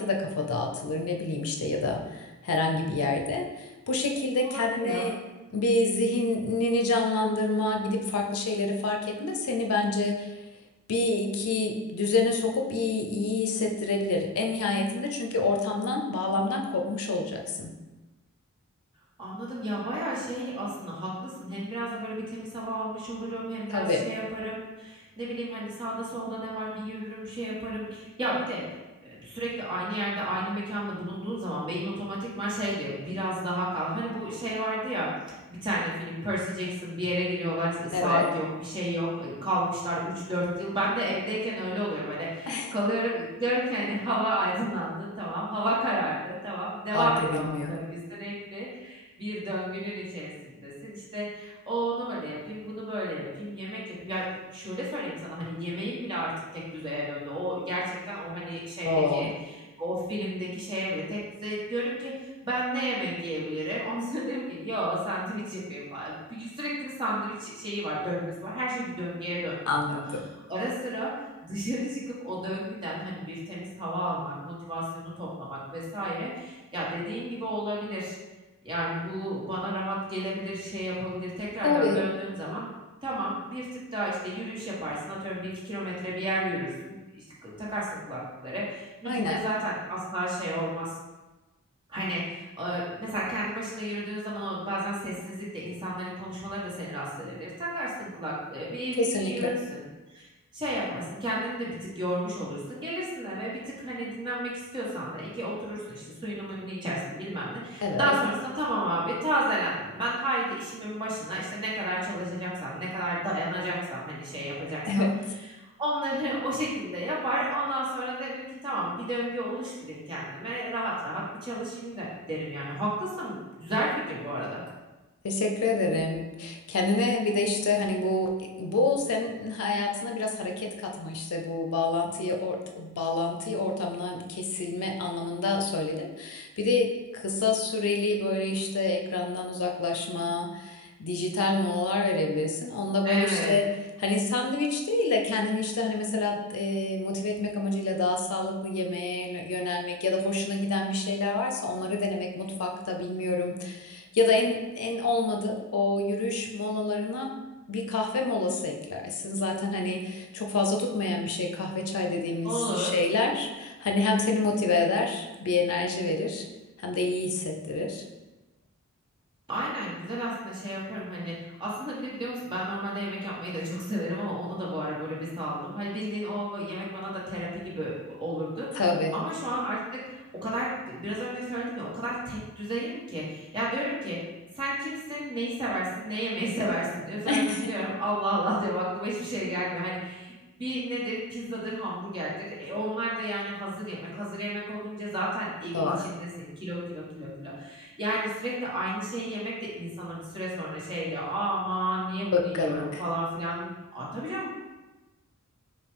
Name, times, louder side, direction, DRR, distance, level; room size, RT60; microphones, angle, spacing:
voice 1, 0.0-5.2 5.5-10.3 10.9-17.7 23.7-24.0 37.9-38.3 42.5-42.8 46.9-47.8 58.9-59.3 69.7-70.3 81.6-82.0 89.1-89.4 99.0-99.5 107.8-108.2 114.8-115.1 125.2-143.7 144.0-157.3 157.7-166.5 166.8-168.0 178.7-179.1 187.3-187.7 195.7-196.1 202.3-203.0, left 3 dB, 80° left, 3 dB, 0.5 m, -27 dB
voice 2, 4.4-5.1 19.2-28.6 29.0-35.1 35.5-54.3 54.5-59.3 59.8-69.6 69.9-70.0 70.5-71.1 71.4-78.2 78.6-82.7 83.0-83.7 83.9-90.9 91.9-100.2 100.5-115.1 115.8-124.6 143.0-143.5 162.4-162.9 169.5-178.8 179.1-184.2 184.5-204.5, right 1 dB, 20° right, -6 dB, 1.1 m, -32 dB
5.6 x 2.3 x 3.5 m, 1.1 s
head